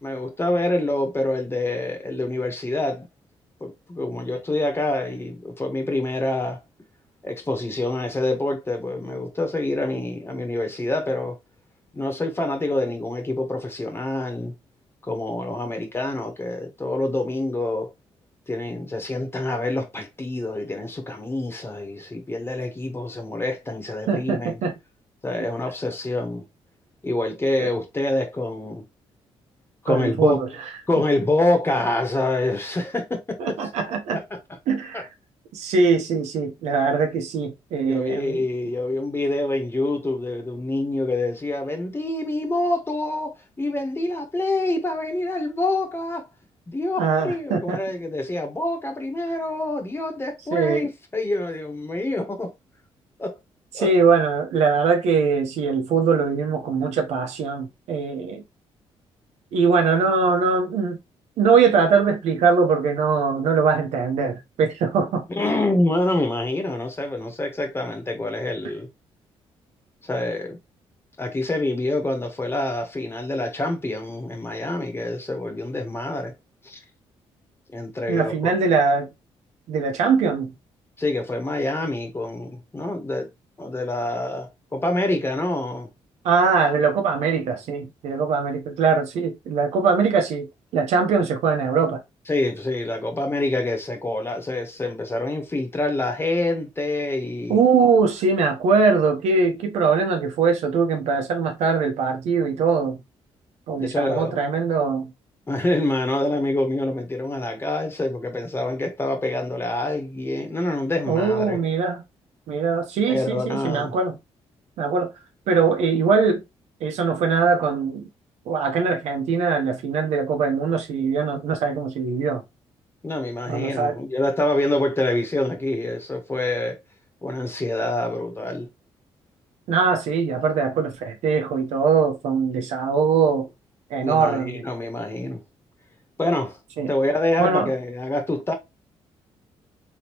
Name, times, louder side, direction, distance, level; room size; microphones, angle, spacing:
voice 1, 0.0-3.1 3.6-6.6 7.2-11.4 11.9-14.5 15.1-17.9 18.5-24.5 25.2-26.4 27.0-28.8 29.8-30.4 30.9-33.6 34.9-35.0 37.8-46.2 46.7-52.5 53.2-53.4 53.7-53.9 65.4-68.9 70.0-70.6 71.2-76.3 76.6-76.8 77.7-78.5 81.0-83.3 83.6-85.9 92.3-97.6 103.8-104.3 105.5-111.6 113.1-113.9 123.0-126.8 127.2-128.7 134.0-135.4 136.2-136.6 136.9-138.5, left 2 dB, 20° left, 1.5 m, -26 dB
voice 2, 24.1-24.7 27.6-27.7 29.9-30.5 33.4-34.2 34.7-35.1 35.5-38.4 47.0-47.8 50.5-50.9 53.8-58.4 59.5-61.0 61.4-65.3 78.1-79.1 79.7-80.5 86.2-90.5 90.7-92.0 97.5-103.0 103.7-105.1 111.1-112.0 112.5-114.2 114.8-115.1 115.5-116.4 116.8-118.1 118.5-122.4 123.5-124.0 129.7-133.5 133.9-134.6 136.8-136.9 137.4-137.7, right 5 dB, 80° right, 1.1 m, -21 dB
3.7 x 3.5 x 3.1 m
cardioid pair, 85°, 11 cm